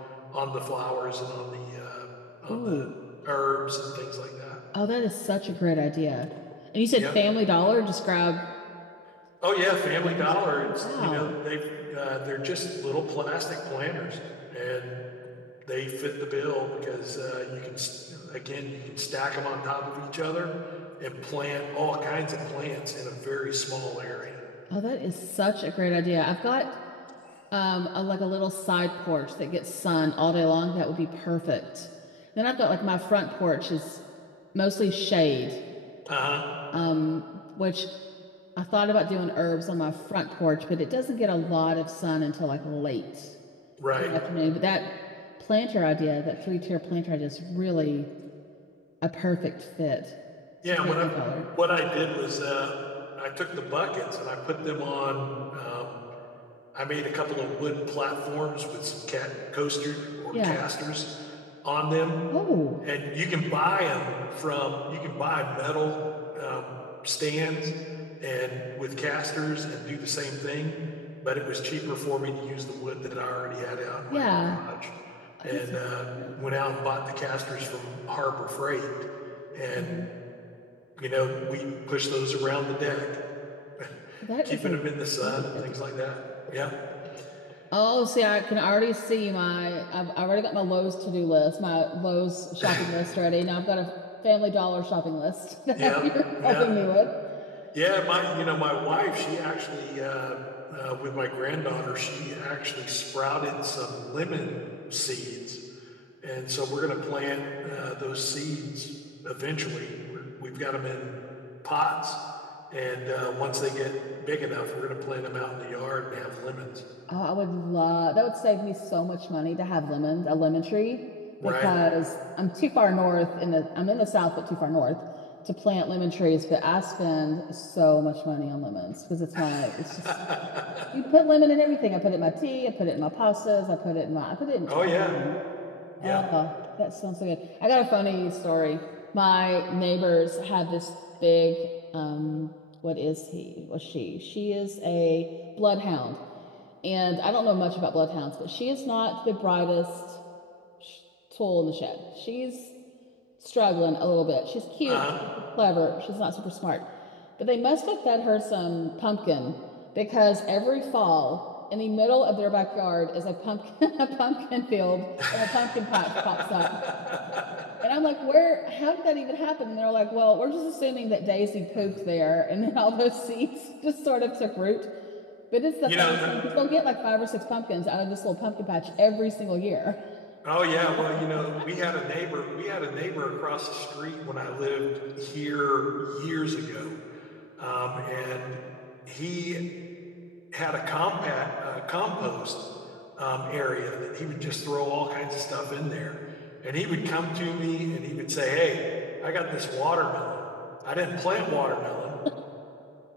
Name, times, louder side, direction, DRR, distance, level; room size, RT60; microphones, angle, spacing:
voice 1, 0.3-2.1 2.4-2.9 3.2-4.6 7.0-7.1 9.4-14.2 14.5-15.0 15.7-24.4 27.2-27.4 36.1-36.4 43.8-44.1 50.6-52.8 53.2-56.0 56.7-61.4 61.6-62.2 62.8-66.0 66.3-66.7 67.0-67.7 68.2-70.7 71.2-74.9 75.4-76.1 76.3-78.9 79.5-80.0 81.0-83.1 83.8-86.2 86.5-86.7 87.1-87.3 92.6-92.9 95.7-96.0 96.4-96.7 97.7-100.4 100.7-104.6 104.9-105.6 106.2-108.9 109.2-111.1 111.6-112.2 112.7-116.7 121.4-121.7 129.3-130.9 134.7-135.2 136.0-136.2 154.8-155.2 165.2-167.6 175.9-176.3 180.4-184.9 185.2-187.3 187.6-188.5 189.1-189.6 190.5-192.6 193.2-198.8 199.2-200.5 200.8-202.2, left 1 dB, 10° left, -3 dB, 3.7 m, -30 dB
voice 2, 2.5-2.9 4.7-6.3 6.7-8.4 10.0-10.1 10.6-11.3 24.7-26.7 27.5-31.9 32.4-34.0 34.5-35.6 36.7-37.2 37.6-37.9 38.6-43.3 44.0-44.9 45.4-48.1 49.0-50.1 50.8-51.4 60.3-60.6 62.3-62.8 74.1-74.6 75.4-75.6 76.2-76.3 79.8-80.1 84.3-84.8 85.2-85.4 87.7-93.9 94.2-97.1 117.1-121.0 121.4-122.1 122.4-125.0 125.4-130.1 130.9-135.3 136.0-136.5 136.8-138.8 139.1-140.9 141.2-141.7 141.9-142.5 142.8-145.3 145.6-146.2 146.8-150.2 150.8-151.0 151.3-152.6 153.4-155.0 155.6-156.8 157.4-159.5 160.0-161.4 161.7-165.1 165.3-166.7 167.8-174.8 175.5-180.0 181.5-181.6 202.2-202.3, left 3 dB, 40° left, 6 dB, 0.5 m, -26 dB
20.0 x 19.5 x 9.3 m, 2.7 s
head